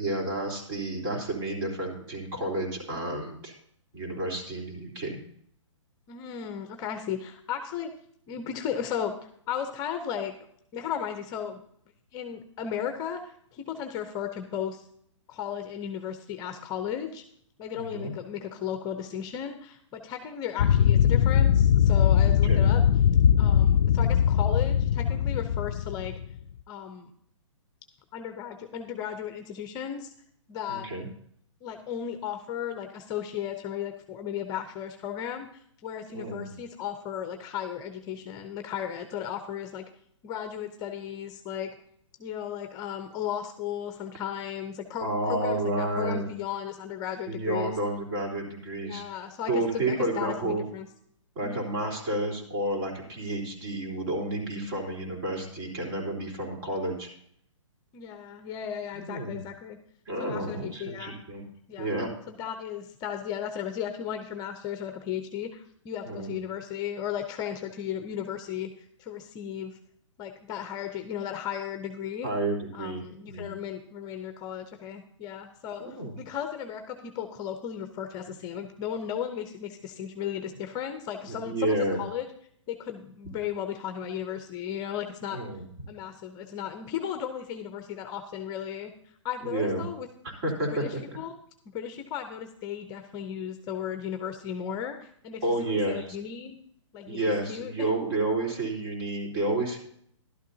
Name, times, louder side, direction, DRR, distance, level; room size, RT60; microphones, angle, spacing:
voice 1, 0.0-3.5 3.9-5.2 17.8-18.1 22.3-22.7 30.7-31.1 36.1-36.5 45.0-46.3 47.3-49.2 49.4-50.6 51.4-57.1 58.9-59.4 60.1-61.4 61.8-62.1 66.0-66.3 72.2-73.0 73.3-73.6 75.8-76.2 81.3-82.0 85.3-85.7 89.4-89.8 90.2-91.0 95.4-96.2 97.1-99.8, right 1 dB, 45° right, -1 dB, 3.7 m, -30 dB
voice 2, 6.1-7.9 8.3-9.1 9.5-10.3 10.7-11.6 12.1-14.8 15.3-17.2 17.6-22.8 23.4-26.1 26.7-27.1 28.1-30.1 30.5-30.9 31.6-39.8 40.2-41.7 42.2-47.7 48.8-50.9 51.4-51.6 57.9-59.8 60.2-61.1 61.7-61.9 62.3-68.7 69.0-69.8 70.2-72.3 72.7-82.3 82.7-85.4 85.9-88.9 89.2-90.1 90.7-91.4 91.7-96.6 96.9-97.9, left 9 dB, 25° left, 7 dB, 0.7 m, -35 dB
sound 1, 20.6-26.4, left 9 dB, 60° left, 0.4 m, -21 dB
12.0 x 12.0 x 2.8 m, 0.66 s
hypercardioid pair, 135°, 17 cm